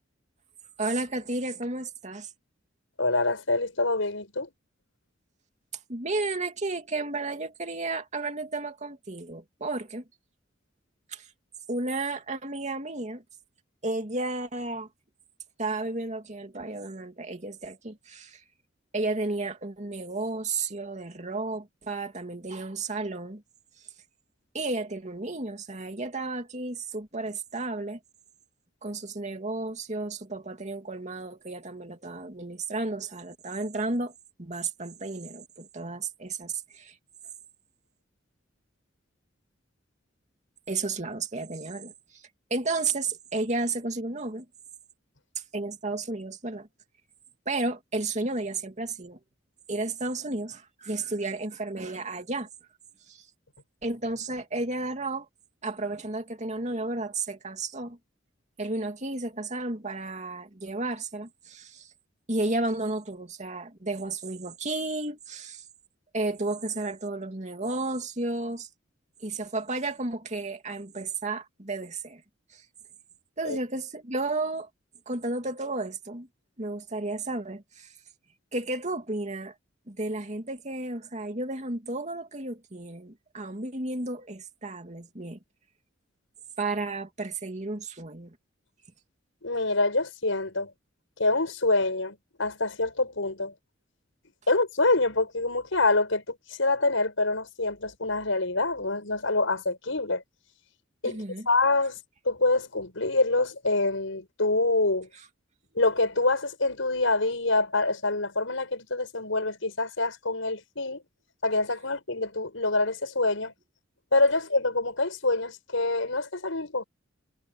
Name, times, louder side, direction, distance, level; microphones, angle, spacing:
voice 1, 0.8-2.3 5.9-10.0 11.1-11.3 11.7-13.2 13.8-14.9 15.6-18.4 18.9-23.4 24.5-28.0 28.8-34.1 34.4-37.0 40.7-42.2 42.5-44.5 45.5-46.7 47.5-49.2 49.7-52.5 53.1-53.3 53.8-55.3 55.6-58.0 58.6-61.9 62.3-65.6 66.1-68.7 69.2-72.2 72.5-72.6 73.4-74.7 75.1-76.3 76.6-77.9 78.5-79.5 79.9-85.4 86.6-88.4 101.0-101.5, right 2 dB, 35° right, 2.7 m, -32 dB
voice 2, 3.0-4.5 73.4-73.6 89.4-90.7 91.2-93.5 94.5-100.2 101.0-102.0 102.2-105.1 105.8-111.0 111.4-113.5 114.1-116.8, left 2 dB, 90° left, 5.6 m, -26 dB
head